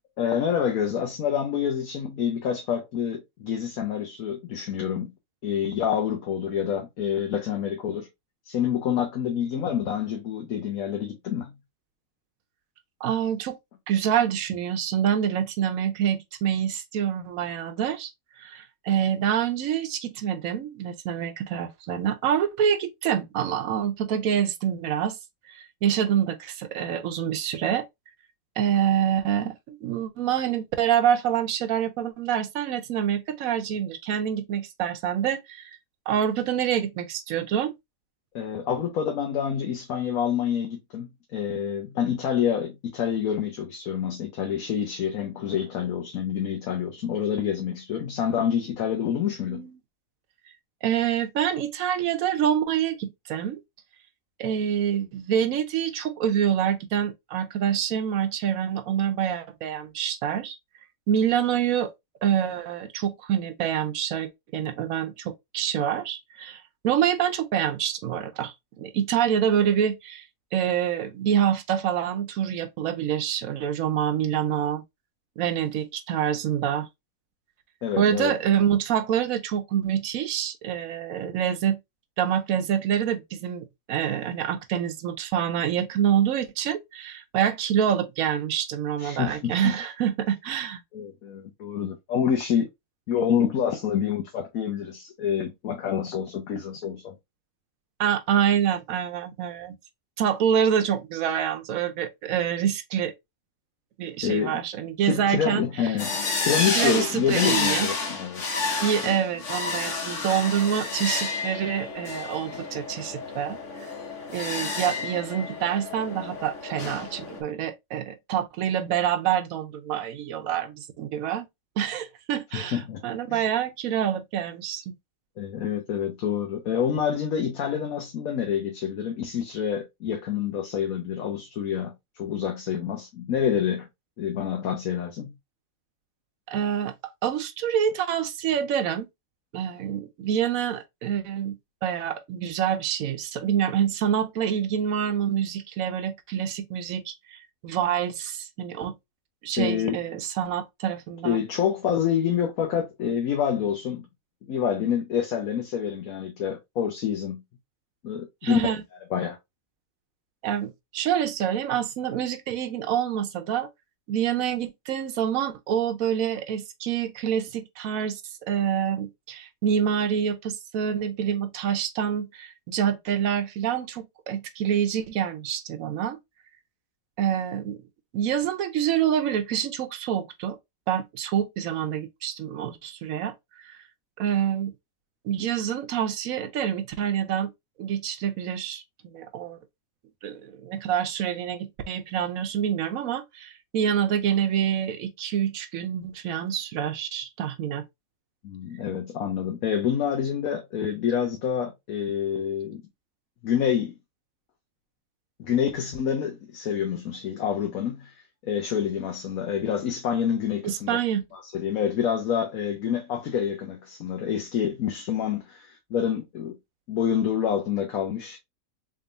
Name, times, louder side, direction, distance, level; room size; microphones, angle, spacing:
voice 1, 0.2-5.1 5.4-8.1 8.5-11.5 38.3-49.6 77.8-78.3 89.0-89.7 90.9-92.7 93.1-97.2 104.2-104.6 105.0-108.5 109.0-109.1 122.5-123.0 123.3-123.5 125.4-133.9 134.2-135.3 149.6-150.0 151.2-154.1 154.5-157.4 158.0-158.7 159.1-159.4 198.4-202.8 203.4-203.9 205.4-208.1 208.4-211.0 211.3-216.6 216.9-218.4, left 8 dB, 80° left, 1.2 m, -27 dB
voice 2, 13.0-13.6 13.9-18.1 18.4-25.2 25.5-27.8 28.6-35.7 36.1-37.7 49.5-49.7 50.8-53.6 54.4-60.6 61.1-61.9 62.2-70.2 70.5-74.8 75.4-76.9 78.0-81.8 82.2-90.8 98.0-99.8 100.2-103.1 104.0-105.9 106.7-107.9 108.8-113.9 114.3-121.5 121.8-124.9 136.5-136.9 137.2-139.1 139.5-141.6 141.8-148.9 149.4-151.4 158.4-158.8 160.4-163.7 164.1-176.2 177.2-177.8 178.1-180.6 180.9-183.8 184.2-184.7 185.2-187.5 187.8-189.6 190.2-197.9 210.6-211.2, right 9 dB, 80° right, 1.1 m, -26 dB
sound 1, 106.0-117.4, left 3 dB, 60° left, 1.4 m, -30 dB
3.8 x 3.5 x 2.5 m
omnidirectional pair, 1.5 m